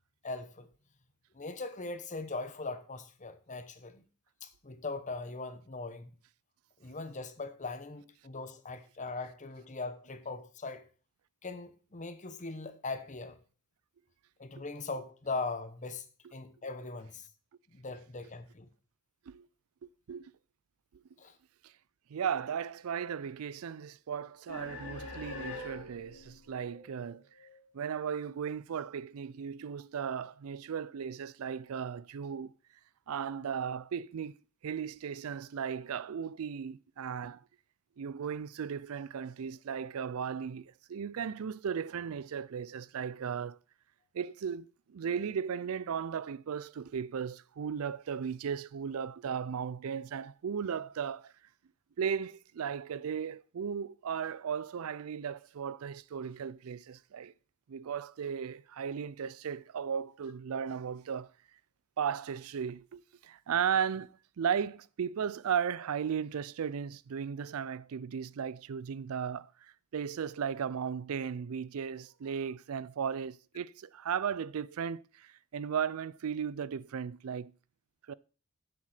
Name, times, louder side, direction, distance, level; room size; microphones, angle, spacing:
voice 1, 0.2-0.7 1.3-4.0 4.4-6.1 6.8-10.8 11.4-13.4 14.4-16.0 16.3-17.3 17.7-18.7 21.2-21.4, left 3 dB, 35° left, 1.0 m, -40 dB
voice 2, 22.1-27.2 27.7-32.5 33.1-34.3 34.6-37.4 38.0-43.6 44.1-51.3 52.0-57.3 57.7-61.3 62.0-77.5 78.1-78.2, right 7 dB, 70° right, 0.4 m, -36 dB
sound 1, 24.5-27.6, left 2 dB, 75° left, 2.6 m, -45 dB
7.7 x 7.5 x 5.7 m
head